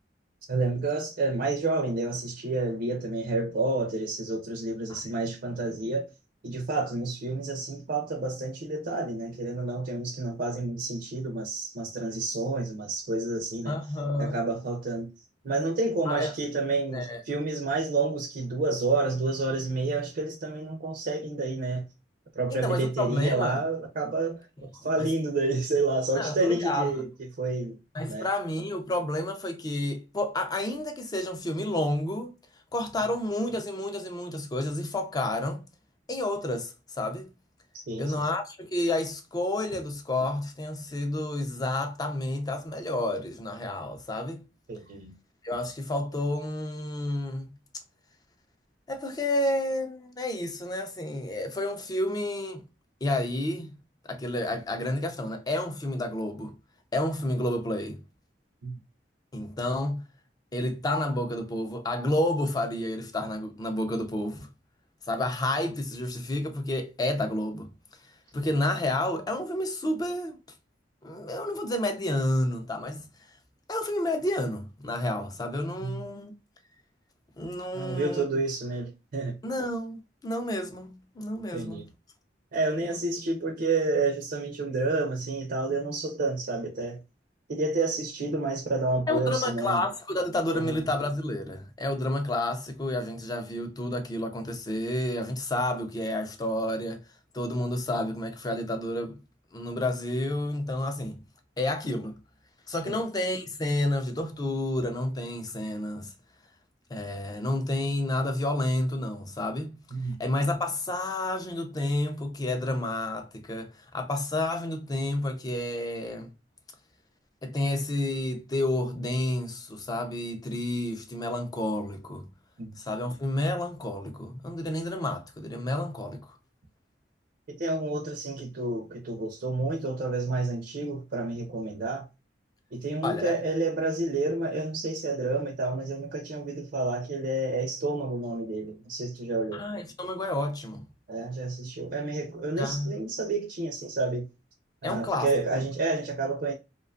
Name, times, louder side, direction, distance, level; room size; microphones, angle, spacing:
voice 1, 0.5-6.1 6.4-13.8 14.2-15.1 15.4-21.9 22.3-24.5 24.7-27.1 27.4-27.8 28.1-28.3 37.7-38.1 44.7-45.1 58.6-58.7 75.8-76.0 77.7-79.4 81.5-81.9 82.5-87.0 87.5-89.8 90.5-90.8 102.8-103.0 109.9-110.2 122.6-122.7 127.5-132.1 132.7-139.6 141.1-144.3 144.8-146.5, right 3 dB, 55° right, 0.4 m, -29 dB
voice 2, 13.7-14.4 16.1-16.3 16.9-17.2 22.5-23.6 25.0-25.1 26.2-26.9 27.9-32.3 32.7-35.6 36.1-37.3 38.0-44.4 45.4-47.5 48.9-52.6 53.0-53.7 54.1-56.5 56.9-58.0 59.3-60.0 60.5-64.5 65.1-67.7 68.3-70.4 71.0-73.0 73.7-76.3 77.4-78.2 79.4-80.0 80.2-81.9 89.1-97.0 97.3-99.2 99.5-101.2 101.6-102.2 102.7-106.1 106.9-109.8 110.2-116.3 117.4-122.3 122.8-126.3 133.0-133.4 139.5-140.8 142.6-142.9 144.8-145.3, left 1 dB, 20° left, 0.4 m, -30 dB
2.5 x 2.3 x 2.3 m
head